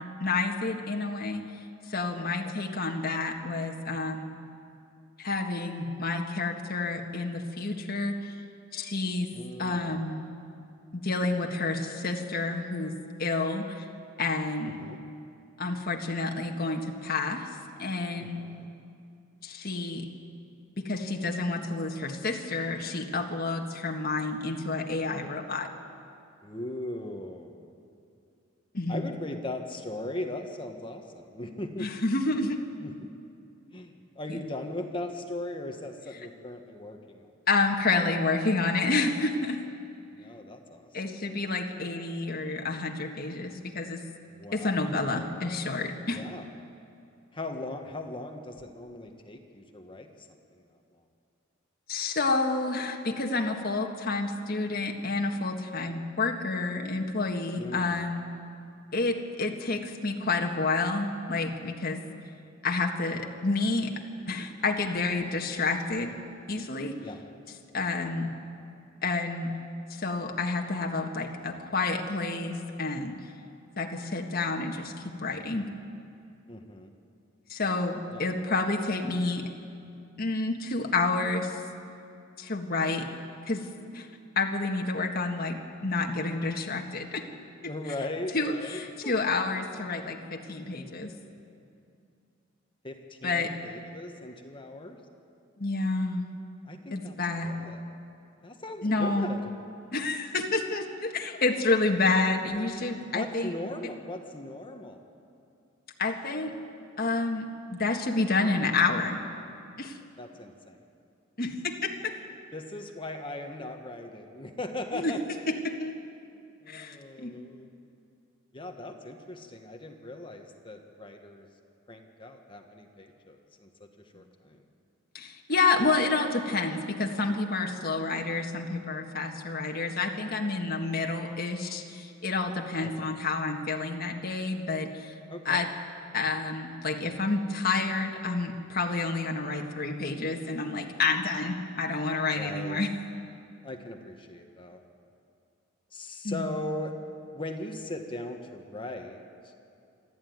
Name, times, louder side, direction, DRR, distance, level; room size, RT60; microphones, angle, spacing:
voice 1, 0.2-1.4 1.9-4.3 5.2-8.3 8.7-9.3 9.6-10.2 10.9-12.9 13.2-13.9 14.2-14.8 15.6-17.5 17.8-18.4 19.4-20.1 20.8-25.7 28.7-29.0 31.8-32.6 37.5-39.6 40.9-44.0 44.5-46.2 51.9-58.2 58.9-62.0 62.6-63.9 64.3-66.1 66.5-66.9 67.7-68.3 69.0-69.6 69.9-73.1 73.8-75.7 77.5-79.5 80.2-81.6 82.4-83.1 83.5-83.6 83.9-84.1 84.3-85.6 85.8-87.2 87.6-87.7 88.3-91.1 93.2-93.5 95.6-96.2 96.9-97.5 98.8-99.3 99.9-103.5 106.0-106.5 107.0-109.2 109.8-110.0 111.4-112.1 114.9-115.1 115.5-115.9 116.7-117.3 125.1-135.2 135.4-135.7 136.1-142.9 146.2-146.4, left 3 dB, 50° left, 2 dB, 1.6 m, -29 dB
voice 2, 2.1-2.6 9.3-10.0 14.6-15.0 18.2-18.7 26.4-27.7 28.9-31.9 32.8-33.1 33.7-37.3 40.1-41.0 44.3-44.9 46.1-46.5 47.3-50.1 57.5-58.1 67.0-67.2 76.5-76.9 78.1-78.2 87.6-89.2 92.8-95.0 96.6-97.1 97.4-97.8 98.4-99.5 103.1-105.0 110.2-110.8 112.5-115.2 116.3-117.7 118.5-121.5 121.9-123.7 124.1-124.6 132.8-133.1 135.3-135.6 142.3-142.8 143.6-144.8 145.9-146.9 147.3-149.5, left 1 dB, 25° left, 4 dB, 1.4 m, -39 dB
26.5 x 12.5 x 9.5 m, 2.5 s
head